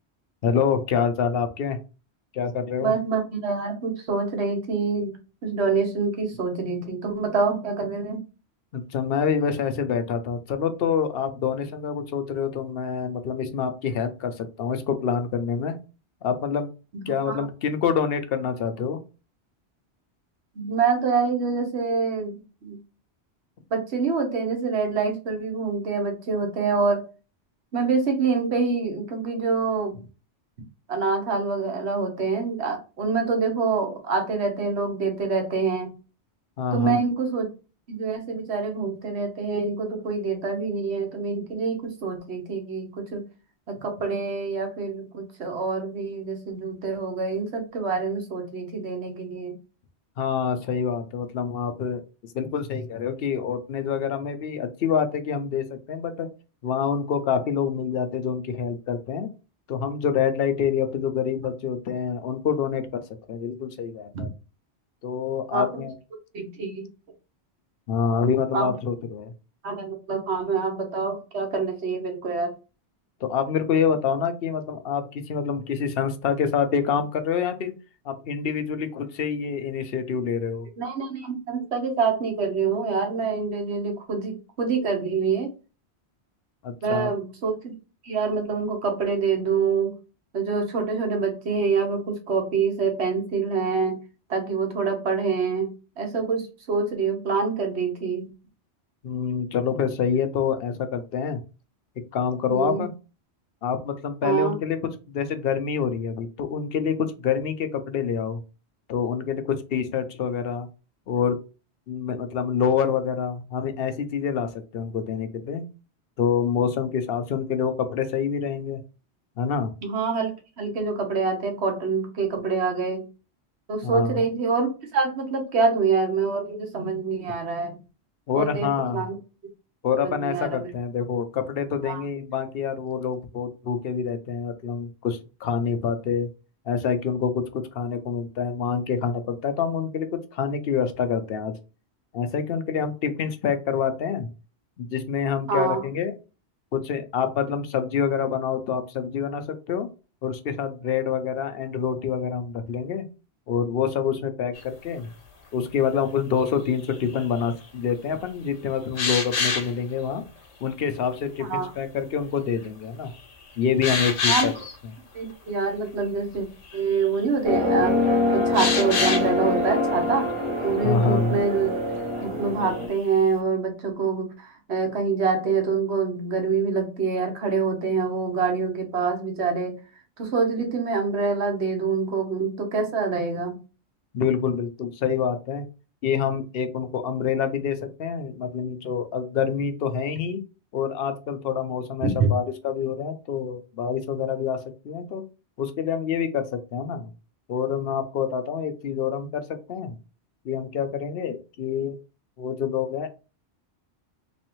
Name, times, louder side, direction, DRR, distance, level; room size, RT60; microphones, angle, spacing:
voice 1, 0.4-1.8 2.3-2.9 8.7-15.8 16.2-16.7 17.1-19.0 36.6-37.0 50.2-52.0 52.3-56.3 56.6-59.3 59.7-63.0 63.3-64.3 65.0-65.9 67.9-69.3 73.2-77.7 78.0-80.7 86.6-87.1 99.0-101.4 102.1-102.9 103.6-104.8 105.1-108.4 108.9-110.7 111.1-111.4 111.9-115.6 116.2-118.8 119.4-119.7 123.8-124.1 128.3-129.0 129.8-136.3 136.7-141.5 142.1-144.3 144.8-146.1 146.7-149.9 150.2-153.0 153.5-155.1 155.5-160.2 160.6-163.1 163.6-164.5 170.8-171.4 184.1-185.7 186.0-190.4 190.7-195.2 195.6-197.1 197.5-200.0 200.4-202.0 202.4-203.1, left 7 dB, 65° left, 9 dB, 0.8 m, -26 dB
voice 2, 2.8-5.2 5.4-8.2 16.9-17.4 20.5-22.8 23.7-27.0 27.7-30.0 30.9-35.9 36.7-37.5 37.9-43.2 43.7-49.6 64.1-64.3 65.5-65.7 66.3-66.9 68.5-68.7 69.6-72.5 80.8-85.5 86.8-87.7 88.0-89.9 90.3-94.0 94.3-98.3 102.5-102.9 104.2-104.6 119.8-120.3 120.6-123.1 123.7-127.8 128.3-129.2 130.0-130.7 131.8-132.0 145.5-145.8 161.4-161.7 164.3-164.5 165.1-166.5 166.7-170.3 170.6-171.7 172.2-179.7 180.2-183.5 192.0-192.3, right 5 dB, 70° right, 4 dB, 1.3 m, -26 dB
sound 1, 154.6-154.7 156.9-157.5 159.0-159.7 162.6-162.7 163.2-163.3 163.8-164.8 166.4-166.5 166.6-167.1 168.5-169.3 172.7-172.9, left 5 dB, 85° left, 1.2 m, -26 dB
sound 2, 167.4-172.9, left 2 dB, 30° right, 0.7 m, -25 dB
3.5 x 3.2 x 2.9 m, 0.32 s
omnidirectional pair, 1.1 m